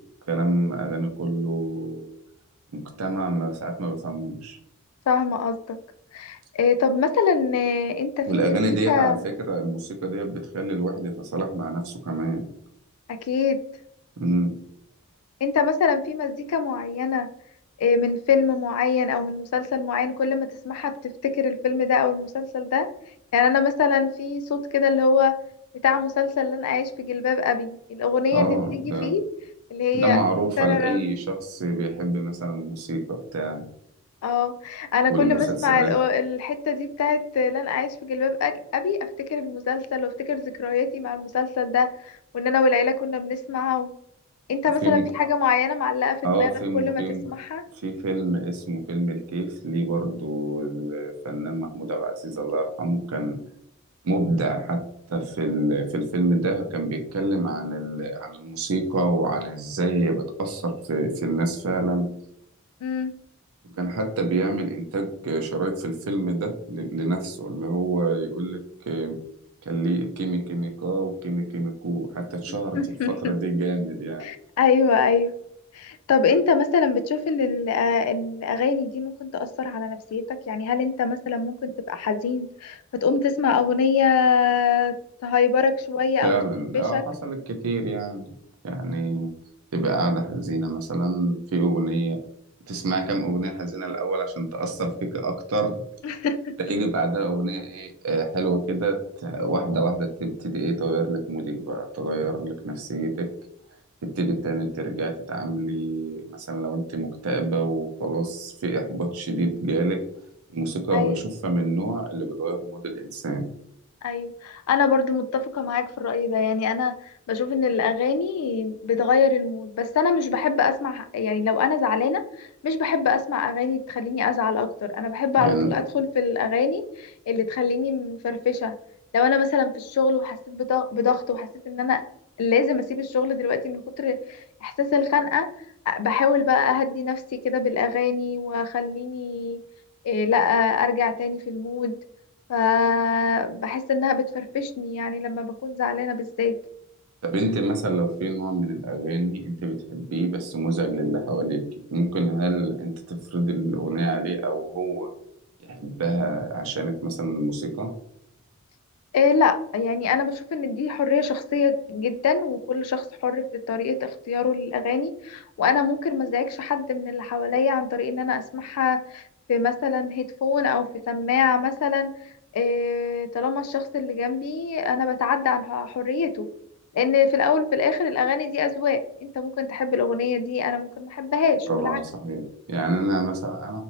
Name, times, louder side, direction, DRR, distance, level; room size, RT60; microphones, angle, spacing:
voice 1, 0.3-2.1 2.7-4.6 8.3-12.4 14.2-14.7 28.3-29.1 29.9-33.7 35.1-35.9 44.8-45.1 46.2-47.3 47.8-53.4 54.0-54.8 55.1-62.1 63.8-68.6 68.9-69.2 69.7-72.8 73.1-74.3 86.2-88.3 88.6-89.3 89.7-92.2 92.7-95.8 96.6-103.3 104.0-110.0 110.5-113.5 125.4-125.8 147.2-151.6 151.9-155.1 155.6-157.9 181.7-183.8, right 2 dB, 75° right, 4 dB, 0.5 m, -27 dB
voice 2, 5.1-5.8 6.1-9.2 13.1-13.6 15.4-17.3 17.8-22.9 23.3-25.4 25.8-29.2 29.7-30.2 30.6-31.1 34.2-43.9 44.5-47.6 62.8-63.2 72.5-73.4 74.2-75.3 75.7-85.0 85.2-86.4 86.7-87.0 96.0-96.5 110.9-111.2 114.0-117.0 117.3-128.7 129.1-132.0 132.4-135.5 135.9-139.6 140.0-141.9 142.5-146.6 159.1-169.2 169.5-172.1 172.5-176.5 176.9-182.0, left 5 dB, 85° left, 10 dB, 0.3 m, -24 dB
2.7 x 2.5 x 2.9 m, 0.74 s
head